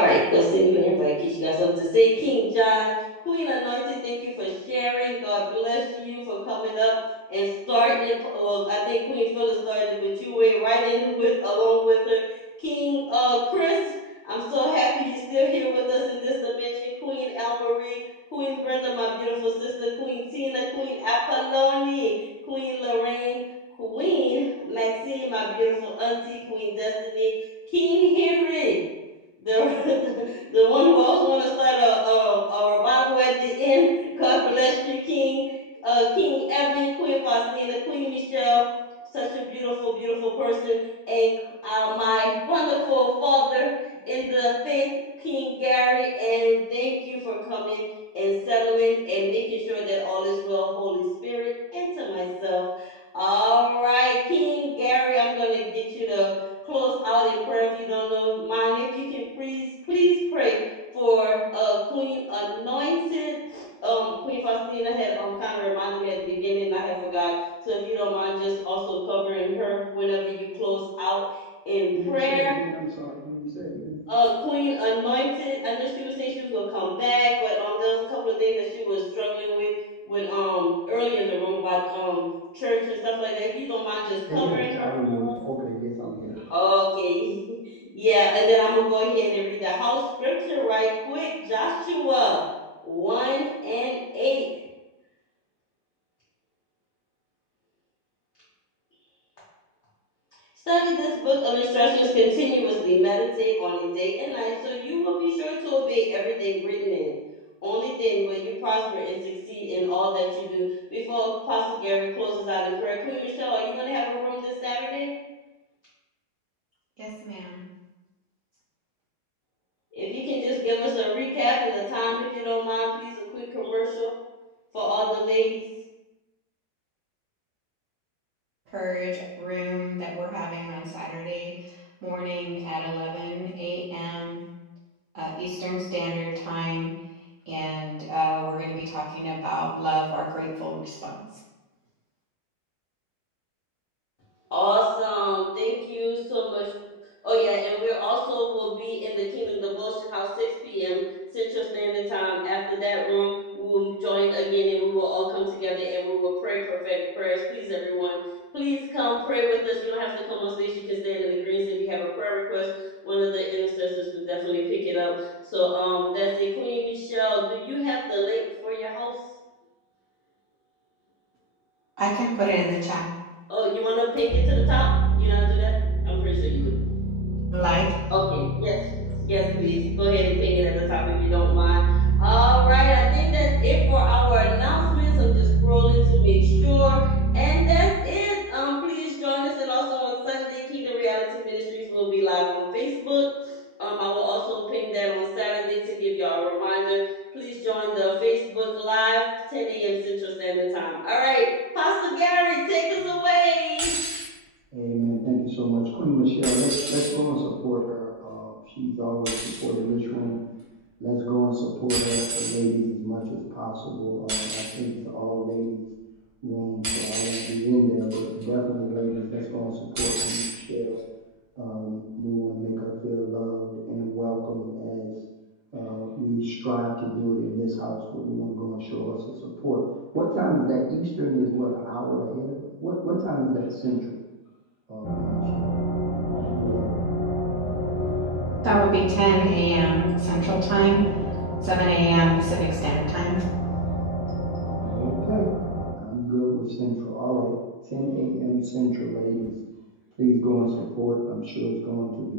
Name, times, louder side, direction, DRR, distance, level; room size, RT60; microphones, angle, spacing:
voice 1, 0.0-2.9 3.2-7.0 7.3-13.8 14.2-18.0 18.3-23.4 23.8-27.3 27.7-28.8 29.4-38.6 39.1-40.8 41.1-41.3 41.6-43.7 44.1-44.9 45.2-47.8 48.1-56.3 56.6-60.6 60.9-67.3 67.6-71.4 71.7-72.5 74.1-79.7 80.0-82.3 82.5-85.3 86.5-92.4 92.8-94.4 100.7-107.1 107.6-115.1 120.0-124.1 124.7-125.6 144.5-146.7 147.2-151.0 151.3-158.2 158.5-162.7 163.0-169.1 173.5-174.9 175.1-175.7 176.0-176.7 178.1-178.8 179.2-193.5 193.8-197.0 197.3-199.2 199.5-201.5 201.7-203.9, equal, 65° left, -8 dB, 0.7 m, -24 dB
voice 2, 71.9-74.0 84.3-86.5 204.7-209.3 209.6-210.4 211.0-215.8 216.4-221.0 221.6-225.1 225.7-229.2 229.6-229.8 230.1-234.0 234.9-235.7 236.3-236.9 244.8-245.5 246.0-247.5 247.9-249.5 250.2-252.3, right 1 dB, 25° right, -11 dB, 1.0 m, -27 dB
voice 3, 117.0-117.6 128.7-134.4 135.1-136.9 137.5-141.2 172.0-173.1 177.5-178.0 238.6-241.3 241.6-243.4, right 1 dB, 80° right, -6 dB, 0.7 m, -26 dB
sound 1, 174.3-187.9, right 4 dB, 10° right, 0.6 m, -22 dB
sound 2, 203.8-204.3 206.4-207.2 209.2-209.6 211.9-212.6 214.3-214.8 216.8-217.5 218.1-218.4 220.0-220.5 221.6-221.7, right 2 dB, 65° right, 1.0 m, -29 dB
sound 3, 235.0-245.9, right 1 dB, 85° left, 1.3 m, -27 dB
2.7 x 2.6 x 2.6 m, 1.1 s
omnidirectional pair, 1.9 m